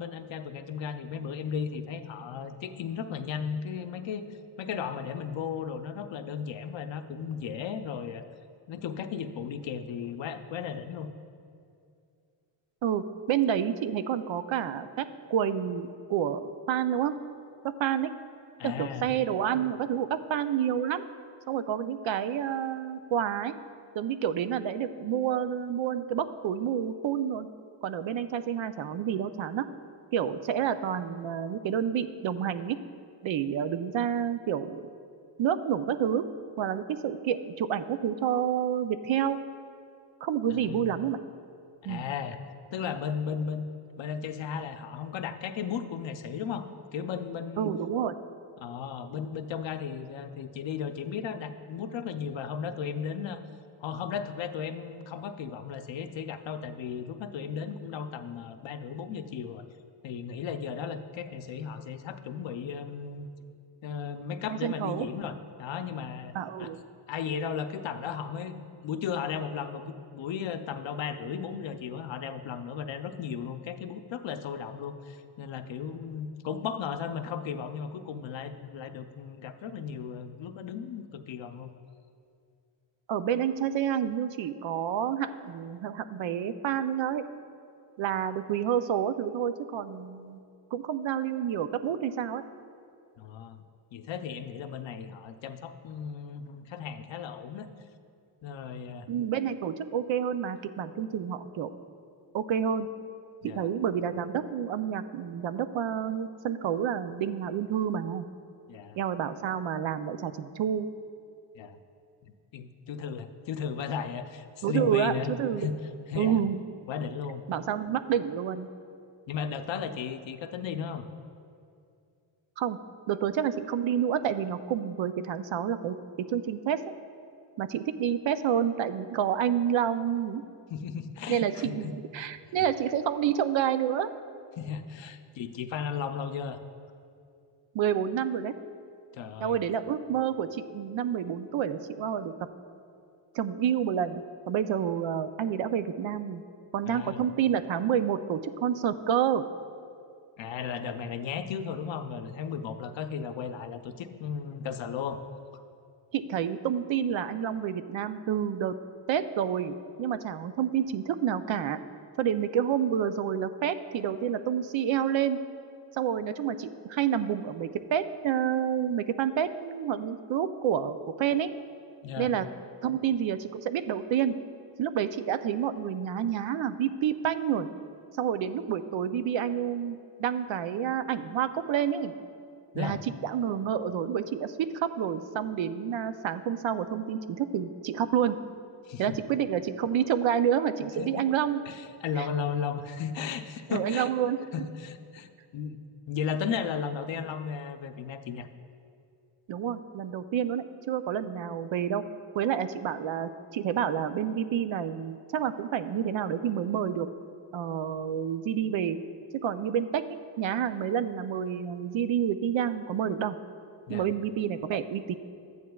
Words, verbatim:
Bên anh trai vượt ngàn chông gai thì mấy bữa em đi thì thấy họ check in rất là nhanh, cái mấy cái mấy cái đoạn mà để mình vô rồi nó rất là đơn giản và nó cũng dễ rồi. Nói chung các cái dịch vụ đi kèm thì quá quá là đỉnh luôn. Ừ, bên đấy chị thấy còn có cả các quầy của fan đúng không? Các fan ấy, kiểu, kiểu À, xe đồ ăn và các thứ của các fan nhiều lắm. Xong rồi có những cái ờ, quà ấy, giống như kiểu đến là đã được mua mua những cái bốc túi mù full rồi. Còn ở bên anh trai Say Hi chả có cái gì đâu, chán lắm. Kiểu sẽ là toàn ờ, những cái đơn vị đồng hành ấy để ờ, đứng ra kiểu nước nủng các thứ, hoặc là những cái sự kiện chụp ảnh các thứ cho Viettel, không có cái gì vui lắm ừm, em ạ. Ừ. à, tức là bên bên bên bên anh trai xa là họ không có đặt các cái booth của nghệ sĩ đúng không? Kiểu bên bên Ừ, đúng rồi. ờ, bên bên trong gai thì thì chị đi rồi chị biết đó, đặt booth rất là nhiều. Và hôm đó tụi em đến, ờ, hồi hôm đó thực ra tụi em không có kỳ vọng là sẽ sẽ gặp đâu, tại vì lúc đó tụi em đến cũng đâu tầm ờ, ba rưỡi bốn giờ chiều rồi, thì nghĩ là giờ đó là các nghệ sĩ họ sẽ sắp chuẩn bị uh, make up Lên để sân mà đi khấu. diễn rồi đó. Nhưng mà À, à, ừ. ai vậy đâu là cái tầm đó họ mới, buổi trưa họ ra một lần, và buổi, buổi ờ, tầm đâu ba rưỡi bốn giờ chiều á, họ ra một lần nữa và ra rất nhiều luôn, các cái booth rất là sôi động luôn. Nên là kiểu cũng bất ngờ thôi, mình không kỳ vọng nhưng mà cuối cùng mình lại lại được gặp rất là nhiều, ờ, lúc đó đứng cực kỳ gần luôn. Ở bên anh trai Say Hi hình như chỉ có hạng hạng, hạng vé fan thôi ấy, là được rehearsal các thứ thôi, chứ còn cũng không giao lưu nhiều ở các booth hay sao ấy. Ờ, vì thế thì em nghĩ là bên này họ chăm sóc ừm, khách hàng khá là ổn đó. Rồi ờ, Ừ, bên này tổ chức ok hơn mà, kịch bản chương trình họ kiểu ok hơn. Chị dạ, thấy bởi vì là giám đốc âm nhạc, giám đốc ờ, sân khấu là Đinh Hà Uyên Thư mà. dạ, Eo ơi, bảo sao mà làm lại chả chỉnh chu. dạ. chú Thư chú Thư với lại ờ, Chú Slim Từ V á, nữa. chú Từ. Ừ, Dạ, quá đỉnh luôn. bảo sao mắc đỉnh luôn. Nhưng mà đợt tới là chị chị có tính đi nữa không? Không, đợt tới chắc là chị không đi nữa, tại vì nó cùng với cái tháng sáu là cái cái chương trình fest ấy, mà chị thích đi fest hơn tại vì có anh Long, nên là chị nên là chị sẽ không đi trông gai nữa. chị chị fan anh Long lâu chưa? Mười bốn năm rồi đấy. Trời Eo ơi, ơi, đấy là ước mơ của chị, năm mười bốn tuổi là chị bao giờ được gặp chồng yêu một lần, và bây giờ ờ, anh ấy đã về Việt Nam rồi, còn đang có à thông tin là tháng mười một tổ chức concert cơ. à là đợt này là nhá trước thôi đúng không, rồi tháng mười một là có khi là quay lại là tổ chức um, concert luôn. Chị thấy tung tin là anh Long về Việt Nam từ đợt Tết rồi, nhưng mà chả có thông tin chính thức nào cả, cho đến mấy cái hôm vừa rồi là Fest thì đầu tiên là tung xê lờ lên, xong rồi nói chung là chị hay nằm vùng ở mấy cái page, ờ, mấy cái fanpage hoặc những group của của fan ấy, nên Dạ. là thông tin gì là chị cũng sẽ biết đầu tiên. Thì lúc đấy chị đã thấy mọi người nhá nhá là vê pê Banh rồi, xong rồi đến lúc buổi tối vê pê anh đăng cái à, ảnh hoa cúc lên ấy, là Dạ. chị đã ngờ ngợ rồi, lúc ấy chị đã suýt khóc rồi, xong đến à, sáng hôm sau có thông tin chính thức thì chị khóc luôn. Thế là chị quyết định là chị không đi trông gai nữa mà chị sẽ đi anh Long. Anh Long, anh Long, anh Long. Ở anh Long luôn. Vậy là tính ra là lần đầu tiên anh Long về, về Việt Nam chị nha. Đúng rồi, lần đầu tiên luôn đấy, chưa có lần nào về đâu. Với lại là chị bảo là chị thấy bảo là bên vê pê này chắc là cũng phải như thế nào đấy thì mới mời được uh, giê đê về, chứ còn như bên Tech ấy, nhá hàng mấy lần là mời uh, giê đê với Ti Giang có mời được đâu, nhưng mà Dạ. bên vê pê này có vẻ uy tín.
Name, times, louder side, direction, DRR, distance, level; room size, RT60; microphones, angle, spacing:
voice 1, 0.0-4.3 4.6-8.2 8.7-11.1 18.6-19.1 40.5-40.9 41.8-42.4 42.7-43.7 44.0-47.7 48.6-53.4 53.8-59.6 60.0-63.3 63.8-66.7 67.1-81.7 93.2-93.6 93.9-97.7 98.4-99.1 103.4-103.7 108.7-109.0 111.5-111.8 112.2-115.3 115.6-115.8 116.1-116.4 116.9-117.5 119.3-121.1 130.7-131.9 132.2-132.3 134.6-136.6 139.1-139.6 146.8-147.2 150.4-155.2 172.0-172.3 182.7-183.0 188.9-189.2 191.0-191.3 191.7-194.1 194.5-195.8 196.1-198.5 213.9-214.1, left 7 dB, 65° left, 8 dB, 0.7 m, -35 dB
voice 2, 12.8-17.2 17.8-18.1 18.6-21.0 21.5-23.5 23.9-27.5 27.8-29.7 30.1-32.8 33.2-34.9 35.4-36.2 36.6-39.4 40.2-41.2 41.9-42.0 47.6-48.1 64.6-65.1 66.3-66.8 83.1-87.2 88.0-90.4 90.7-92.4 99.1-101.7 102.3-102.9 103.4-108.3 109.0-110.9 114.6-115.7 116.2-116.6 117.5-118.7 122.6-122.8 123.1-126.8 127.6-130.4 131.3-134.1 137.7-138.5 139.4-142.3 143.3-146.4 146.7-149.4 156.1-158.8 159.1-161.8 162.2-165.4 165.9-171.5 172.2-172.5 172.8-174.3 174.8-177.7 178.2-182.1 182.8-188.4 189.0-191.6 193.7-194.4 199.5-202.0 202.3-207.1 207.5-209.0 209.4-210.0 210.4-213.4 213.9-215.2, right 9 dB, 65° right, 11 dB, 0.6 m, -29 dB
13.5 x 9.4 x 2.3 m, 2.4 s
cardioid pair, 70°, 49 cm